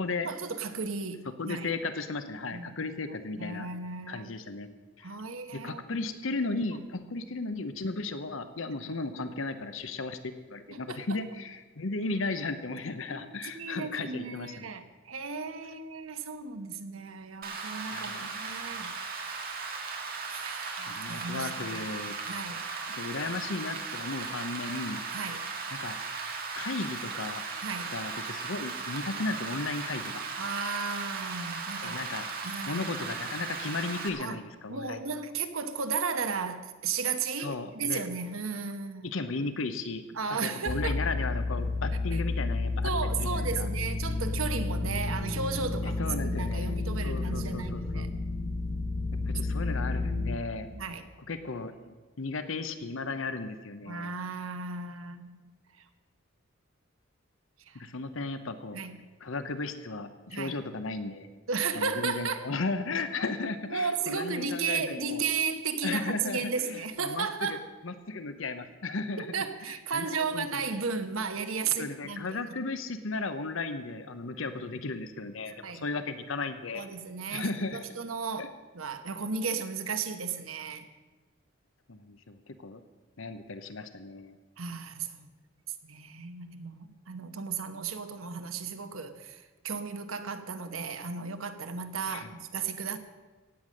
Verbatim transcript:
こでちょっと隔離、そこで生活してましたね。はい、隔離生活みたいな感じでしたね。で隔離してるのに、隔離してるのに、うちの部署は、いや、もうそんなの関係ないから出社はしてって言われて、なんか全然、全然意味ないじゃんって思いながら、会社に行ってましたね。へえー、そうなんですね。いや、そうなんだ。ネットワークで、羨ましいなって思う反面、はい、なんか、会議とかが僕すごい苦手なんですよ、オンライン会議が。なんか物事がなかなか決まりにくいじゃないですか。もうなんか結構こうダラダラしがちですよね。意見も言いにくいし、オンラインならではのこうバッティングみたいなやっぱそうそうですね。ちょっと距離もね、あの表情とかもなんか読み止める感じじゃないので、ちょっとそういうのがあるんで、結構苦手意識いまだにあるんですよね。その点やっぱこう、はい、化学物質は表情とかないんで、はい、すごく理系理系的な発言ですね。まっすぐ向き合います。感情がない分、まあやりやすい、ね。化学物質ならオンラインであの向き合うことできるんですけどね、はい、そういうわけにいかないんで。そうですね。人のはコミュニケーション難しいですね。そうなんですよ。結構悩んでたりしましたね。ああ、そう。ともさんのお仕事のお話すごく興味深かったので、あのよかったらまた聞かせください。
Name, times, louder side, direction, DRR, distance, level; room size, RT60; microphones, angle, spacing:
voice 1, 0.2-1.7 2.5-2.8 3.4-4.3 5.0-6.1 6.7-6.8 10.7-11.2 13.1-18.9 20.3-21.8 22.2-22.6 25.1-25.4 27.6-27.9 30.4-32.0 32.4-32.9 34.2-34.4 34.7-39.1 40.1-41.0 42.1-42.2 42.8-48.1 50.7-51.1 53.9-55.5 57.7-57.8 58.7-59.0 60.3-60.6 61.5-62.5 63.7-67.6 69.2-72.4 75.5-75.8 76.7-77.5 77.7-80.9 84.6-85.3 85.8-93.0, right 5 dB, 85° right, 9 dB, 1.1 m, -34 dB
voice 2, 1.4-3.7 4.1-4.7 5.0-5.1 5.5-14.7 17.9-18.9 20.9-22.1 22.9-25.0 25.7-26.0 26.5-27.4 27.9-30.2 31.8-32.3 32.7-35.0 37.4-38.0 39.0-40.0 40.4-43.7 45.8-48.1 49.2-50.7 51.3-54.1 57.7-58.8 59.2-61.3 61.7-65.2 65.8-67.6 67.8-69.3 69.9-70.7 71.8-76.9 77.3-77.9 78.4-78.5 81.9-82.8 83.2-84.4 92.1-92.3, left 3 dB, 75° left, 10 dB, 0.9 m, -35 dB
Rain, 17.4-34.1, right 4 dB, 45° right, 2.0 m, -37 dB
sound 1, 40.7-50.4, left 3 dB, 35° left, 1.0 m, -31 dB
16.0 x 9.2 x 6.5 m, 1.3 s
head